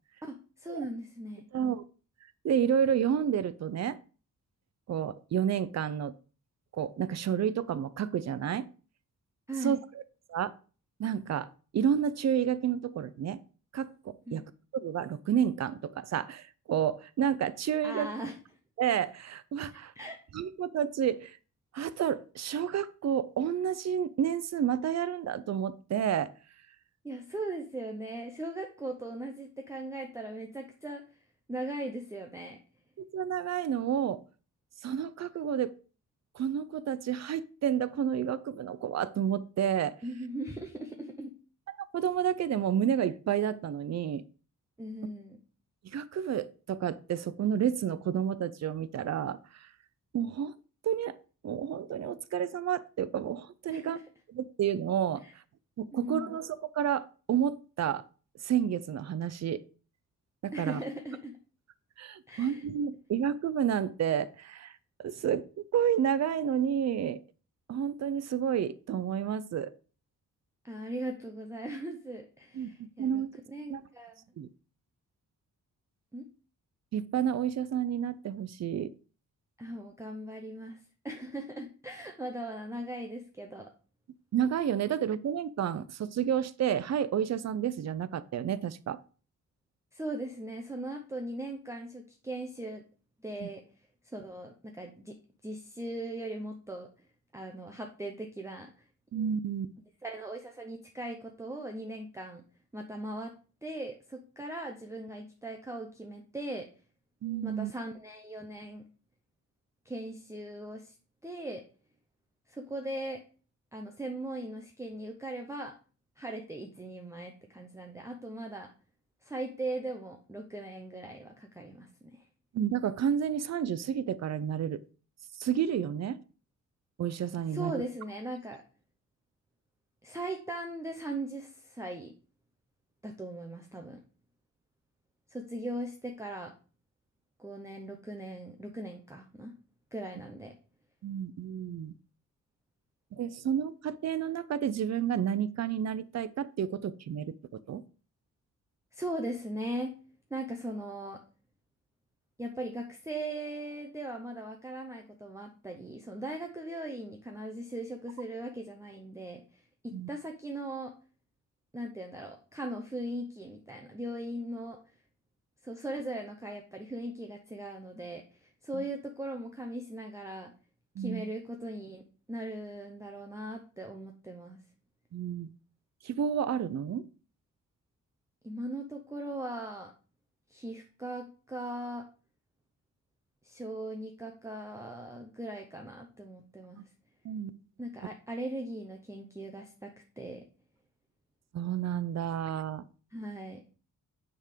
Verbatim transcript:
あ、そうなんですね。そうで、いろいろ読んでるとね、こう、よねんかんの、こう、なんか書類とかも書くじゃない。はい。そうするとさ、なんか、いろんな注意書きのところにね、かっこ、うん。薬学部はろくねんかんとかさ、こう、なんか注意書きあで、うわ、この子たち、あと小学校同じ年数またやるんだと思って、いや、そうですよね。小学校と同じって考えたらめちゃくちゃ長いですよね。めっちゃ長いのを、その覚悟で、この子たち入ってんだ、この医学部の子はと思って、子供だけでも胸がいっぱいだったのに、うん。医学部とかってそこの列の子供たちを見たら、もう本当に、もう本当にお疲れ様っていうか、もう本当に頑張ってるっていうのを、もう心のうん。底から思った先月の話。だから、本当に医学部なんて、すっごい長いのに、本当にすごいと思います。あ、ありがとうございます。うん、いや、このうち6そんな年間、話ん立派なお医者さんになってほしい。あ、もう頑張ります。まだまだ長いですけど。長いよね。だってろくねんかん卒業して、はい、お医者さんですじゃなかったよね、確か。そうですね。その後にねんかん初期研修で、その、なんかじ、実習よりもっと、あの、発展的な、うん。実際のお医者さんに近いことをにねんかんまた回って、そこから自分が行きたい科を決めて、またうん。さんねん、よねん研修をして、そこで、あの、専門医の試験に受かれば、晴れて一人前って感じなんで、あとまだ最低でもろくねんぐらいはかかりますね。だから完全にさんじゅう過ぎてからになれる。過ぎるよね。お医者さんになそうれる。ですね。なんか、最短でさんじゅっさいだと思います、多分。卒業してからごねん、ろくねん、ろくねんかなぐらいなんで。うんうん。で、その過程の中で自分が何かになりたいかっていうことを決めるってこと。そうですね。なんかその、やっぱり学生ではまだわからないこともあったり、その大学病院に必ず就職するわけじゃないんで、行ったうん先の、なんて言うんだろう、科の雰囲気みたいな、病院の、そう、それぞれの科はやっぱり雰囲気が違うので、そういうところも加味しながら決めることになるんだろうなって思ってます。うん。希望はあるの？今のところは、皮膚科か、小児科かぐらいかなって思ってます。うん。なんかあアレルギーの研究がしたくて、そうなんだ。はい。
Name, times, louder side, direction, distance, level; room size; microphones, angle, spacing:
voice 1, 0.2-1.4 9.5-9.8 14.3-14.4 17.8-18.4 19.7-20.2 27.0-31.0 31.5-32.6 40.0-41.3 44.8-45.4 53.7-53.9 55.2-55.3 55.9-56.4 60.5-61.3 62.3-62.6 70.6-73.2 73.5-74.3 76.1-76.2 79.6-83.7 89.9-92.8 93.2-93.6 94.1-95.2 95.4-96.9 97.3-98.7 100.0-102.4 102.7-103.4 103.6-106.7 107.4-108.8 109.8-110.9 111.2-111.6 112.5-113.2 113.7-115.7 116.2-118.7 119.2-122.2 127.5-128.6 130.0-132.1 133.0-134.0 135.3-136.5 137.4-139.5 139.9-140.5 148.9-149.9 150.3-151.2 152.4-160.9 161.7-164.8 165.6-170.5 171.0-174.6 178.4-179.9 180.5-182.1 183.4-186.9 187.8-189.9 190.2-190.4 193.1-193.6, right 1 dB, 10° right, 0.6 m, -39 dB
voice 2, 1.5-1.8 2.4-4.0 4.9-6.1 6.7-8.7 9.6-9.8 10.3-10.5 11.0-11.5 11.7-13.4 13.7-14.4 14.7-18.1 18.8-19.9 20.3-21.4 21.7-26.3 33.0-34.2 34.8-35.7 36.3-40.0 41.7-44.2 45.8-49.7 50.1-50.6 50.8-51.2 51.4-54.0 54.3-55.2 55.8-58.0 58.4-59.6 60.4-60.8 62.0-65.5 65.7-67.2 67.7-69.7 72.5-73.3 73.7-73.8 74.4-74.5 76.9-78.9 84.3-89.0 93.4-93.5 99.1-99.7 107.2-107.7 122.5-124.8 125.4-126.2 127.0-127.8 141.0-141.9 143.1-147.3 147.7-147.8 159.9-160.1 168.7-168.8 171.0-171.2 175.1-175.5 176.0-177.0 187.2-187.6 191.5-192.8, right 9 dB, 50° right, 0.5 m, -30 dB
9.2 x 3.6 x 5.0 m
wide cardioid pair, 175°, 35 cm